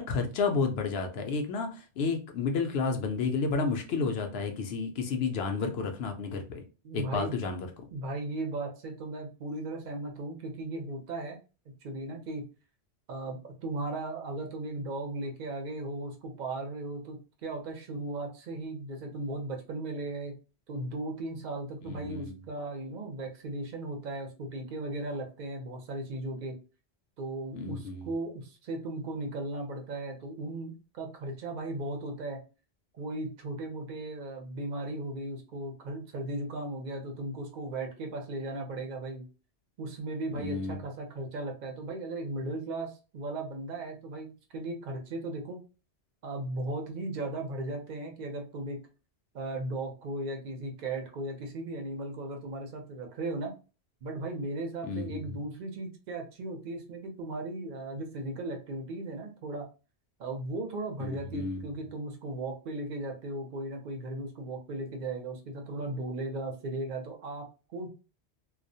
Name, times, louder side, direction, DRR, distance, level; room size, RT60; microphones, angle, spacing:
voice 1, 0.0-1.7 2.0-6.6 6.9-7.9 21.8-22.4 27.5-28.1 40.4-40.8 54.8-55.4 61.1-61.8, left 4 dB, 70° left, 5 dB, 0.8 m, -31 dB
voice 2, 6.8-7.3 7.9-11.4 11.8-12.4 13.1-20.3 20.7-26.5 27.2-32.4 32.9-39.2 39.8-45.6 46.2-48.8 49.3-53.5 54.0-59.7 60.2-67.4 67.7-67.9, right 2 dB, 55° right, 3 dB, 0.7 m, -37 dB
2.3 x 2.0 x 2.6 m, 0.33 s
omnidirectional pair, 1.2 m